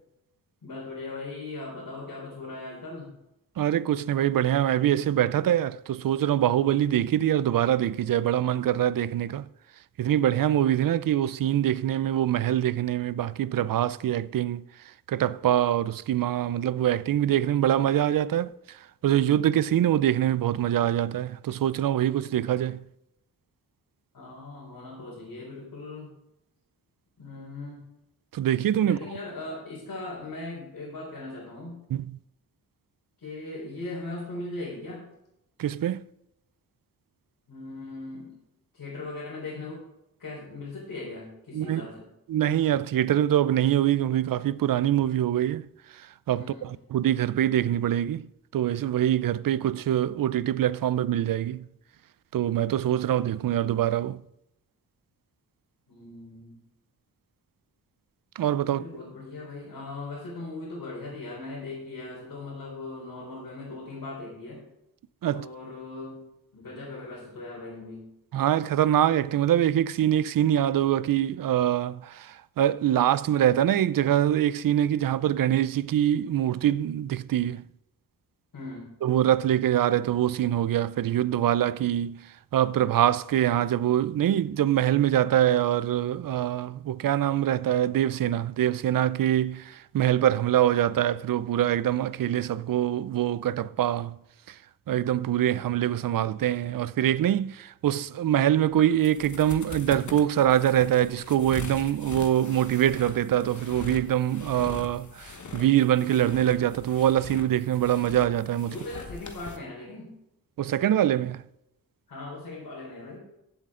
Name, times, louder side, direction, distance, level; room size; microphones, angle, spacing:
voice 1, 0.6-3.1 24.1-26.1 27.2-27.8 28.8-31.8 33.2-35.0 37.5-38.3 38.7-39.8 40.2-42.0 46.4-46.7 55.9-56.5 58.6-64.6 65.3-66.2 66.5-68.0 78.5-78.9 108.7-110.1 112.1-113.2, left 2 dB, 80° left, 4.3 m, -39 dB
voice 2, 3.6-9.5 10.0-14.6 15.1-22.8 28.3-29.0 31.9-32.2 35.6-36.1 41.5-41.9 42.3-45.7 45.9-48.3 48.5-51.7 52.3-54.2 58.4-58.8 65.2-65.5 68.3-77.6 79.0-94.2 94.5-94.6 94.9-108.7 110.6-111.4, right 11 dB, 65° right, 0.5 m, -24 dB
sound 1, 98.7-109.6, left 4 dB, 55° left, 1.3 m, -43 dB
15.0 x 7.6 x 3.8 m
wide cardioid pair, 115°, 36 cm